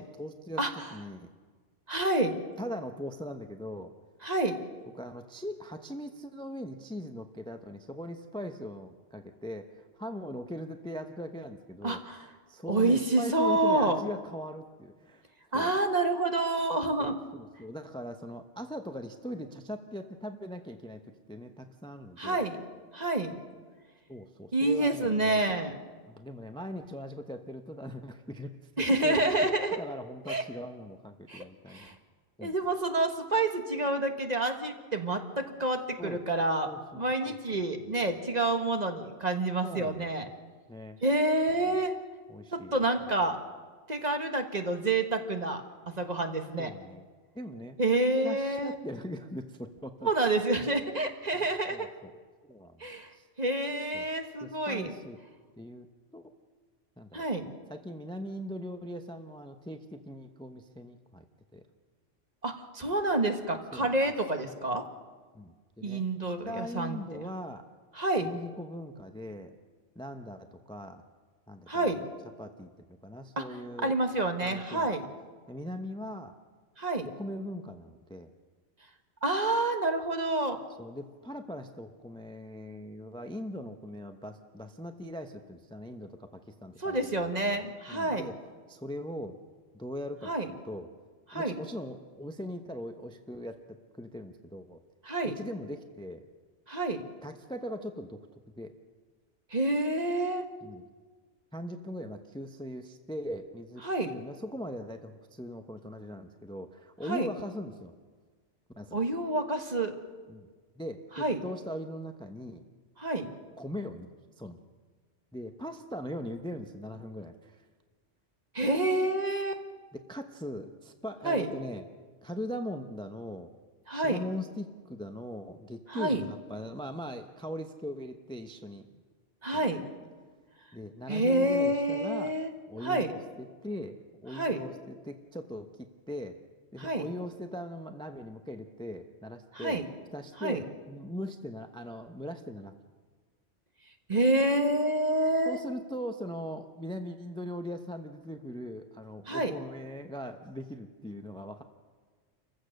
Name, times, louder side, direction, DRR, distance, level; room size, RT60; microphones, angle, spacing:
voice 1, 0.0-1.3 2.6-3.9 5.0-12.0 12.5-15.2 15.5-15.7 17.0-21.0 21.3-22.4 24.1-25.6 26.1-29.2 29.8-31.9 32.4-32.5 36.0-36.2 36.6-37.9 39.6-40.1 40.7-41.0 41.6-41.8 42.3-42.7 46.6-47.1 47.3-47.8 48.2-50.1 51.3-52.1 52.5-52.8 53.1-53.3 53.9-54.1 54.4-55.2 55.6-55.9 56.1-56.3 57.0-57.3 57.7-61.2 61.5-61.6 63.7-63.9 65.3-66.0 66.5-67.6 68.2-69.6 70.0-71.0 71.5-71.9 72.4-73.9 74.4-74.9 75.5-76.3 77.0-78.3 80.8-88.4 88.7-89.4 89.7-90.9 91.3-94.8 95.2-96.2 97.2-98.2 98.6-98.7 100.6-100.9 101.5-107.9 108.8-109.0 110.3-110.5 110.8-112.6 113.6-114.1 114.4-114.6 115.3-117.7 119.9-121.9 122.2-123.5 123.9-129.0 129.5-129.7 130.7-132.4 132.7-136.4 136.7-139.8 140.1-142.7 145.5-151.6, equal, 5° left, 6 dB, 0.7 m, -40 dB
voice 2, 0.6-0.9 1.9-2.4 4.2-4.6 11.8-12.2 12.7-14.0 15.5-17.2 22.2-22.6 22.9-23.3 24.5-25.7 28.8-29.8 30.3-30.4 31.3-31.9 32.4-36.7 36.9-40.3 41.0-41.9 42.5-43.4 43.9-45.6 46.0-46.7 47.8-48.7 50.0-51.9 52.8-53.1 53.4-54.9 57.1-57.5 62.4-64.8 65.8-67.0 68.0-68.3 71.7-72.0 73.4-73.5 73.8-75.1 76.8-77.1 79.2-80.6 86.8-88.3 90.2-90.5 91.3-91.6 95.0-95.4 96.7-97.0 99.5-100.4 103.8-104.1 107.0-107.3 108.9-109.9 111.2-111.4 113.0-113.3 118.5-119.6 121.2-121.5 123.9-124.2 125.9-126.2 129.4-129.8 131.1-132.5 132.8-133.1 134.3-134.6 136.8-137.1 139.5-139.8 140.4-140.6 144.1-145.6 149.3-149.5, right 2 dB, 35° right, 6 dB, 1.4 m, -28 dB
28.0 x 15.0 x 6.6 m, 1.5 s
omnidirectional pair, 1.2 m